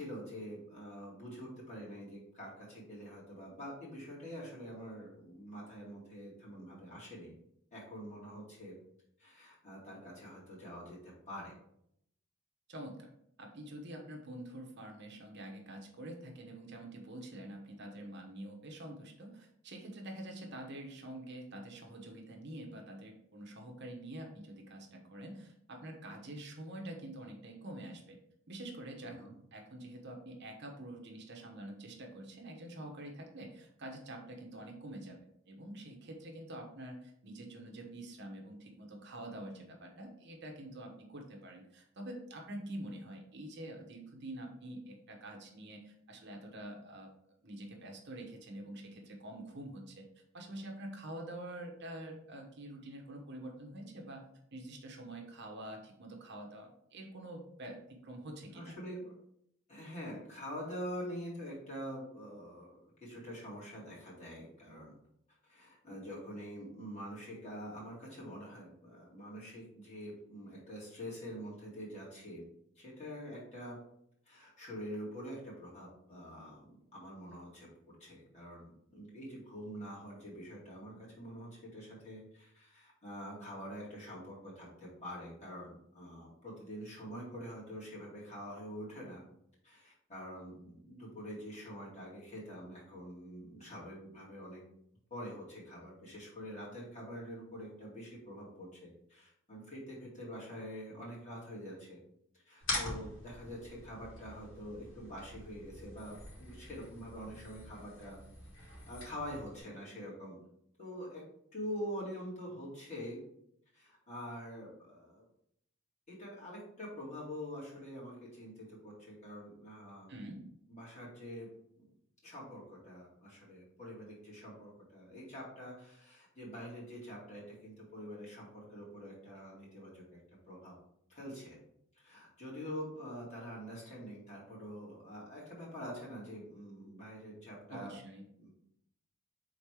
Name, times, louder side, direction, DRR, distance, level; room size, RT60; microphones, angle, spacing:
voice 1, 0.0-7.3 7.7-8.7 9.2-11.5 29.0-29.3 58.5-59.1 59.7-62.7 63.0-64.9 65.4-72.4 72.8-73.8 74.3-77.7 78.0-89.2 89.6-94.6 95.1-102.0 102.5-108.2 108.6-110.4 110.8-111.2 111.5-113.2 113.7-115.2 116.1-120.1 120.7-121.5 121.8-121.9 122.2-130.2 130.5-130.7 131.1-131.6 132.0-137.9 138.4-138.5, equal, 35° left, -6 dB, 2.4 m, -46 dB
voice 2, 12.7-13.1 13.4-28.2 28.5-29.2 29.5-35.2 35.4-47.1 47.4-50.1 50.3-54.2 54.5-58.7 120.1-120.5 137.7-138.3, right 1 dB, 55° right, 1 dB, 1.0 m, -46 dB
sound 1, 102.6-109.6, left 1 dB, 60° left, 2.4 m, -44 dB
5.2 x 4.0 x 4.8 m, 0.72 s
head